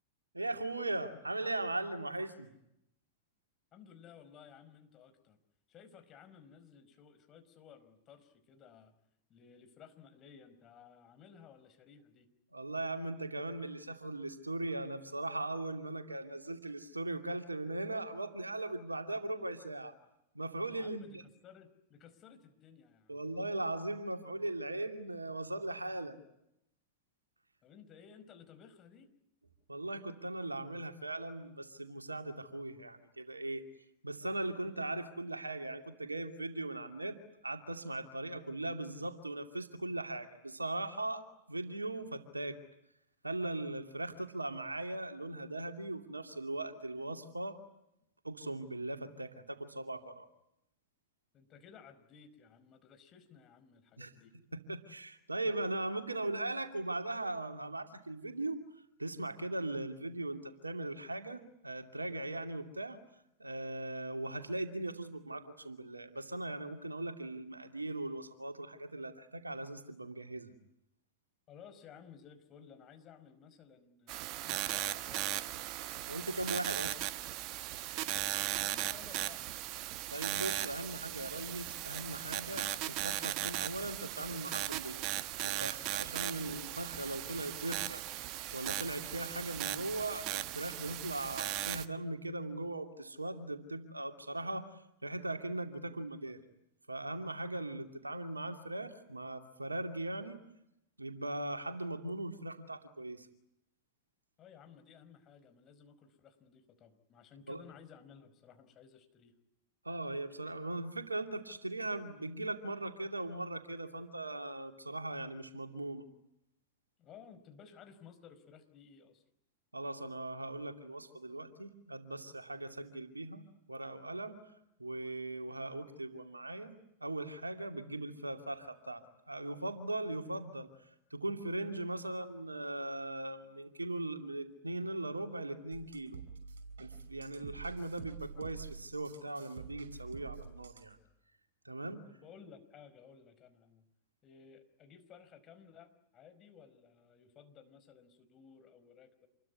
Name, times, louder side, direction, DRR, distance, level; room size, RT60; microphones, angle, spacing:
voice 1, 0.3-2.5 12.5-20.0 20.3-21.2 23.1-26.2 29.7-33.6 34.0-37.2 37.4-42.6 43.2-47.6 48.2-50.3 54.0-54.1 54.5-58.6 59.0-63.0 63.4-70.5 76.1-77.0 80.1-85.0 85.4-88.0 88.5-96.4 96.9-100.4 101.0-103.3 107.5-107.6 109.8-116.0 119.7-123.4 123.7-124.4 124.8-126.7 127.0-136.2 136.8-141.0 141.6-142.0, right 2 dB, 90° right, 6 dB, 2.6 m, -39 dB
voice 2, 3.7-5.4 5.7-8.9 9.3-12.3 20.7-23.2 27.6-29.1 51.3-54.3 71.5-75.6 78.6-79.5 104.4-109.3 117.0-119.2 141.8-143.8 144.2-149.3, left 7 dB, 35° left, 9 dB, 5.0 m, -57 dB
sound 1, 74.1-91.9, right 14 dB, 45° right, 1.4 m, -38 dB
sound 2, 135.7-140.9, right 6 dB, 70° right, 6.1 m, -48 dB
27.5 x 22.0 x 9.7 m, 0.81 s
figure-of-eight pair, 95°, 0 cm